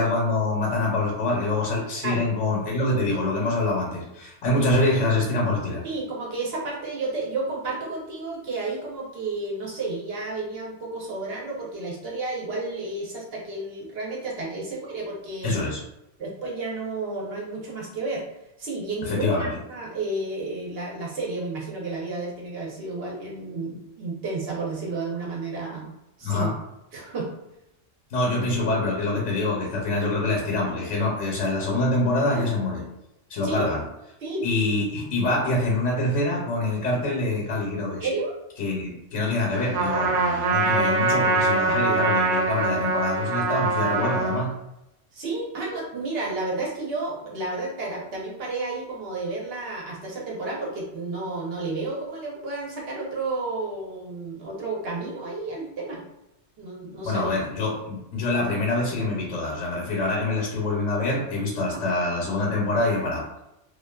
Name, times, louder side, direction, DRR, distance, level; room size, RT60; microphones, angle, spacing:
voice 1, 0.0-5.8 15.4-15.8 19.0-19.5 26.2-26.5 28.1-32.8 33.3-33.8 34.4-38.1 38.6-44.5 57.0-63.2, left 2 dB, 85° left, -3 dB, 1.0 m, -25 dB
voice 2, 5.8-15.6 16.2-18.2 18.6-25.9 26.2-26.5 26.9-27.3 33.4-33.8 34.2-34.7 38.0-38.3 41.7-42.0 45.1-56.0 56.6-57.3 61.7-61.8, right 3 dB, 60° right, -3 dB, 0.9 m, -31 dB
Trumpet, 39.7-44.4, right 3 dB, 85° right, 1.0 m, -23 dB
2.4 x 2.4 x 2.2 m, 0.89 s
omnidirectional pair, 1.2 m